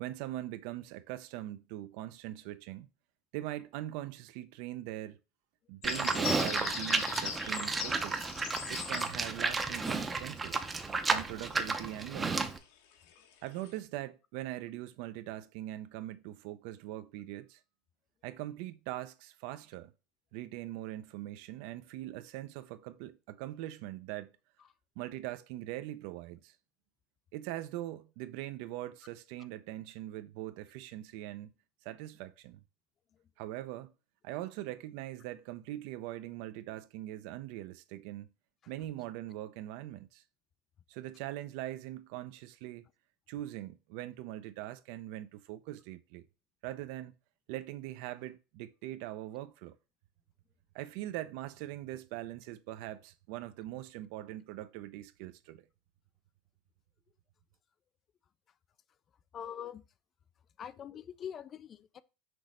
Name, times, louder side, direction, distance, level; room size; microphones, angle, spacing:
voice 1, 0.0-2.9 3.3-5.2 5.7-8.3 8.7-10.6 11.1-12.6 13.4-17.6 18.2-19.9 20.3-24.3 25.0-26.6 27.3-31.5 31.8-32.6 33.4-33.9 34.2-38.3 38.7-40.2 40.9-42.8 43.3-46.2 46.6-47.1 47.5-49.8 50.7-55.6, right 15 dB, 60° right, 0.5 m, -42 dB
sound 1, 5.8-11.0 11.3-12.6 12.9-13.7, left 7 dB, 75° left, 1.2 m, -41 dB
Livestock farm animals working animals, 5.8-12.6, right 3 dB, 15° right, 0.6 m, -32 dB
voice 2, 59.3-59.8 60.6-62.0, left 9 dB, 25° left, 0.3 m, -43 dB
6.1 x 3.1 x 5.0 m
supercardioid pair, 150°, 0 cm